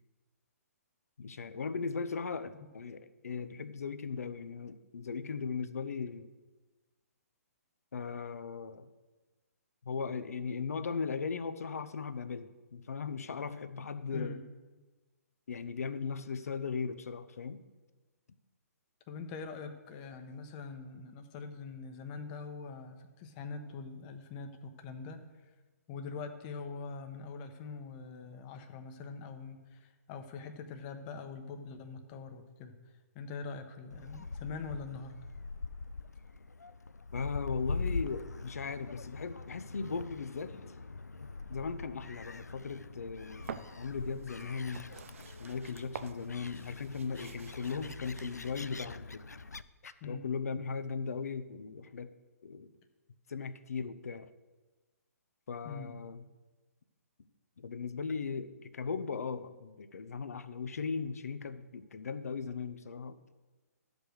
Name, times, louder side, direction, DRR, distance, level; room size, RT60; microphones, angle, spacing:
voice 1, 1.2-6.3 7.9-8.9 9.8-14.4 15.5-17.6 37.1-40.7 41.5-44.9 45.4-49.2 49.8-52.1 52.4-52.7 53.3-54.3 55.5-56.2 57.6-63.2, left 5 dB, 65° left, 12 dB, 0.7 m, -38 dB
voice 2, 19.1-25.2 25.9-32.7 33.1-35.2 47.7-47.9 50.0-50.2 55.6-55.9, left 4 dB, 30° left, 7 dB, 1.1 m, -43 dB
Gull seagull, 33.9-49.6, left 3 dB, 90° left, 0.4 m, -43 dB
sound 1, 43.4-48.6, right 6 dB, 55° right, 0.7 m, -49 dB
12.5 x 5.2 x 6.4 m, 1.2 s
figure-of-eight pair, 130°, 9 cm